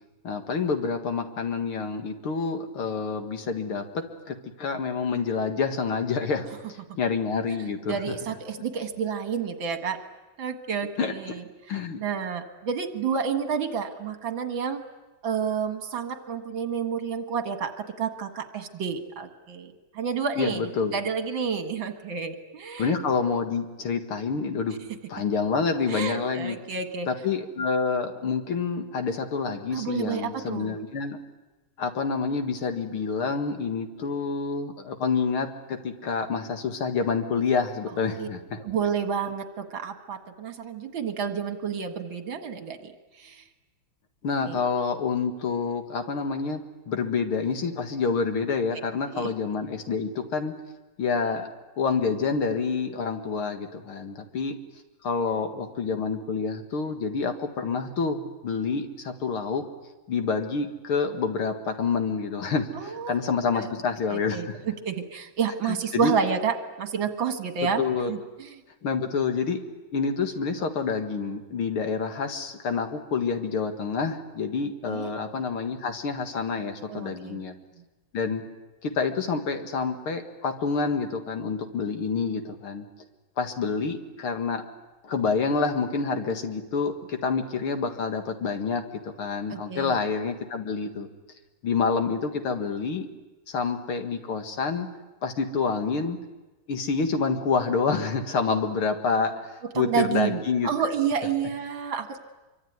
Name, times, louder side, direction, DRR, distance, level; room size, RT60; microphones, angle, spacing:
voice 1, 0.2-8.2 11.0-11.1 11.7-12.0 20.4-21.0 22.8-24.8 25.1-26.6 27.1-31.2 31.8-38.6 44.2-50.5 51.0-51.5 51.8-54.6 55.0-59.6 60.1-64.6 65.7-66.1 67.8-68.2 68.8-69.6 69.9-77.5 78.1-78.4 78.8-82.9 83.4-84.6 85.0-91.1 91.6-93.1 93.5-94.9 95.2-96.2 96.7-100.7, left 5 dB, 80° left, 6 dB, 2.8 m, -28 dB
voice 2, 7.9-10.0 10.4-14.8 15.2-22.9 25.9-27.1 29.7-30.8 38.2-38.3 38.6-42.9 43.2-43.4 44.4-44.6 48.7-48.9 49.1-49.3 62.8-63.2 63.6-63.8 64.1-67.8 68.1-68.5 74.9-75.1 76.9-77.4 89.5-90.0 99.8-102.2, right 6 dB, 65° right, 7 dB, 2.5 m, -30 dB
25.0 x 24.5 x 9.5 m, 1.1 s
omnidirectional pair, 2.3 m